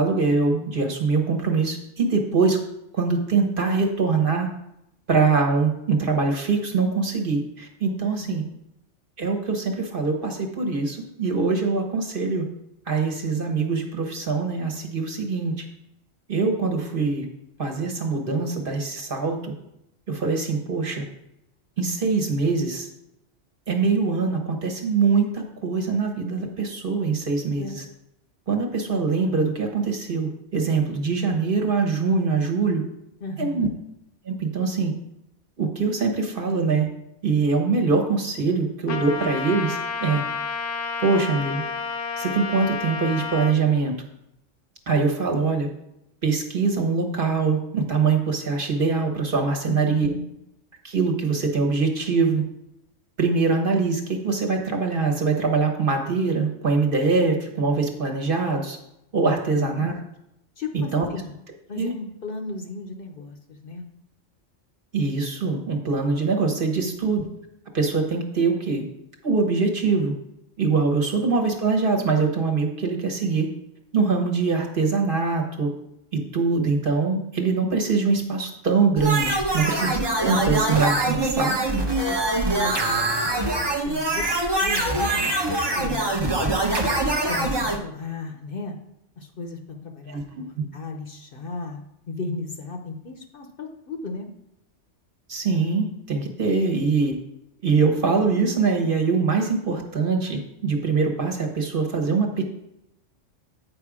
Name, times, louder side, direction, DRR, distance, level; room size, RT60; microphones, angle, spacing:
voice 1, 0.0-2.6 2.9-4.5 5.1-8.4 9.2-12.4 12.9-15.5 16.3-17.3 17.6-19.5 20.1-21.0 21.8-22.9 23.7-27.8 28.5-32.8 33.4-33.7 34.3-34.9 35.6-36.9 37.2-40.2 41.0-41.6 42.2-43.9 44.9-45.7 46.2-50.1 50.8-52.4 53.2-58.8 59.1-59.9 60.7-61.1 61.8-61.9 64.9-67.2 67.7-68.9 69.2-70.1 70.6-73.5 73.9-75.7 76.1-81.6 90.1-90.6 95.3-97.2 97.6-102.4, right 4 dB, 45° right, 3 dB, 1.3 m, -23 dB
voice 2, 33.2-33.7 49.7-50.3 59.5-59.9 60.6-61.3 61.7-63.8 66.8-66.9 79.6-79.8 82.1-83.2 83.5-84.2 84.6-86.0 86.7-88.8 89.2-91.8 92.1-94.3, left 3 dB, 50° left, 3 dB, 0.9 m, -35 dB
Trumpet, 38.9-43.6, left 5 dB, 75° left, 1.1 m, -30 dB
sound 1, 79.0-87.8, right 2 dB, 25° right, 0.8 m, -23 dB
8.8 x 5.1 x 4.8 m, 0.82 s
omnidirectional pair, 1.3 m